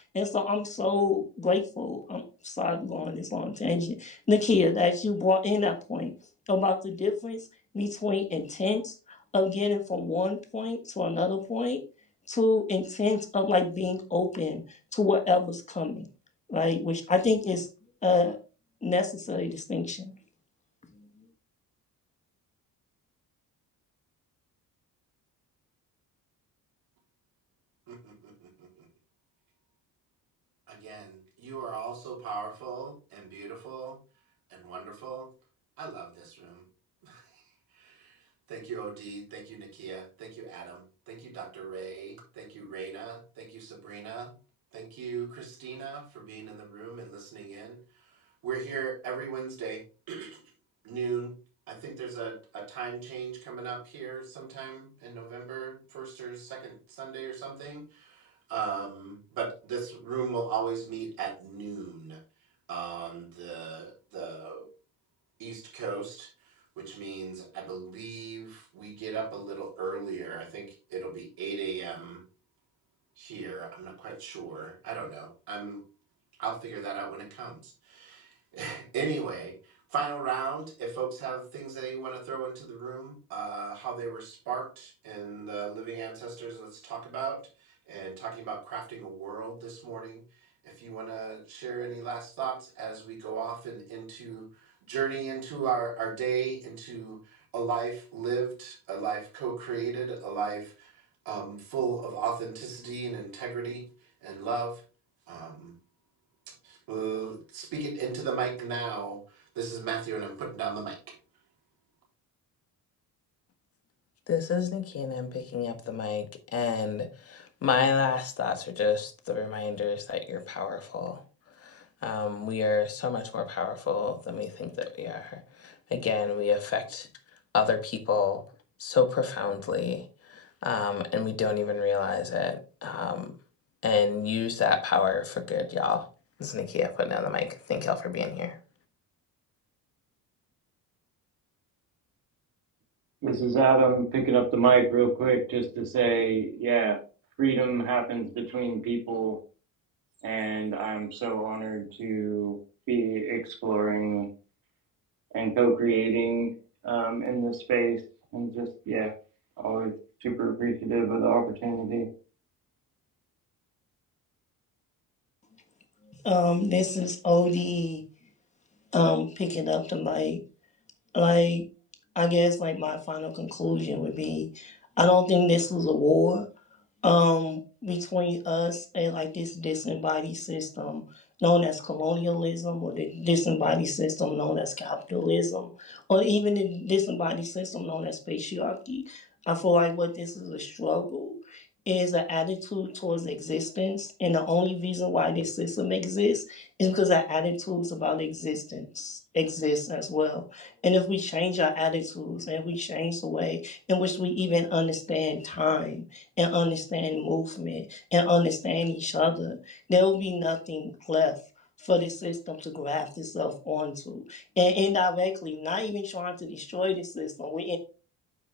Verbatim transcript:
And so I'm so grateful. I'm sorry I'm going on this long tangent, Nakia, that you brought in that point about the difference between intent of getting from one point to another point to intent of like being open to whatever's coming, right? Which I think is a necessary distinction. Again, you are all so powerful and beautiful and wonderful. I love this room. Thank you, Odie. Thank you, Nakia. Thank you, Adam. Thank you, Doctor Ray. Thank you, Raina. Thank you, Sabrina. Thank you, Christina, for being in the room and listening in. We're here every Wednesday, noon. I think there's a, a time change coming up here sometime in November, first or second Sunday or something. Um, but this room will always meet at noon on the the East Coast, which means I believe we get up a little earlier. I think it'll be eight a.m. here. I'm not quite sure. I don't know. I'm I'll figure that out when it comes. Anyway, final round. If folks have things that they want to throw into the room, uh, how they were sparked in the Living Ancestors, let's talk about, and talking about crafting a world this morning. If you want to share any last thoughts as we go off and into journey into our, our day, into a life lived, a life co-created, a life um, full of authenticity and integrity and love. Um, Uh, speak it into the mic now. This is Matthew, and I'm putting down the mic. This is Nakia, and I'm picking up the mic. And my last thoughts are just the reminders that you're powerful. Um, we are so much more powerful than we think that we are. Again, we affect other people so profoundly, um, and we don't even realize it. Um, and use that power for good, y'all. This is Nakia putting down the mic. Thank y'all for being here. This is Adam picking up the mic real quick just to say, yeah, freedom happens between people, and I'm so honored to be exploring and co-creating um, in this space, and just, yeah, always super appreciative of the opportunity. Um, this is Odie um, picking up the mic. Like, I guess like my final conclusion would be, I don't think this was a war um, between us and like this disembodied system known as colonialism, or the disembodied system known as capitalism, or even the disembodied system known as patriarchy. I feel like what this is a struggle is an attitude towards existence, and the only reason why this system exists is because our attitudes about existence exist as well. And if we change our attitudes, and if we change the way in which we even understand time and understand movement and understand each other, there will be nothing left for the system to graft itself onto. And indirectly, not even trying to destroy the system, we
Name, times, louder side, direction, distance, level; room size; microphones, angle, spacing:
voice 1, 0.0-6.1 6.5-7.4 7.7-11.8 12.3-14.6 14.9-16.0 16.5-17.7 18.0-18.4 18.8-20.1 166.2-168.0 168.9-170.4 171.1-171.6 172.1-176.4 177.0-181.0 181.4-211.3 211.8-217.8, left 3 dB, 20° left, 1.5 m, -27 dB
voice 2, 27.9-28.3 28.6-28.7 30.7-34.0 34.5-35.3 35.8-36.6 37.0-37.2 37.8-37.9 38.5-44.3 44.7-47.8 48.4-49.8 50.1-50.4 50.8-51.4 51.7-57.8 58.5-62.2 62.7-64.7 65.4-66.3 66.8-72.2 73.2-75.8 76.4-78.3 78.5-79.5 79.9-87.4 87.9-90.2 90.7-94.5 94.9-97.2 97.5-100.7 101.3-103.8 104.2-104.8 105.3-105.7 106.6-109.2 109.6-111.0, right 6 dB, 80° right, 3.8 m, -36 dB
voice 3, 114.3-121.2 121.6-127.1 127.5-128.4 128.8-133.3 133.8-136.1 136.4-138.6, left 6 dB, 40° left, 1.4 m, -29 dB
voice 4, 143.2-147.0 147.4-149.4 150.2-152.6 152.9-154.3 155.3-156.5 156.8-158.0 158.3-159.1 159.6-159.9 160.2-162.1, right 5 dB, 65° right, 3.1 m, -26 dB
9.5 x 5.8 x 3.5 m
cardioid pair, 160°, 36 cm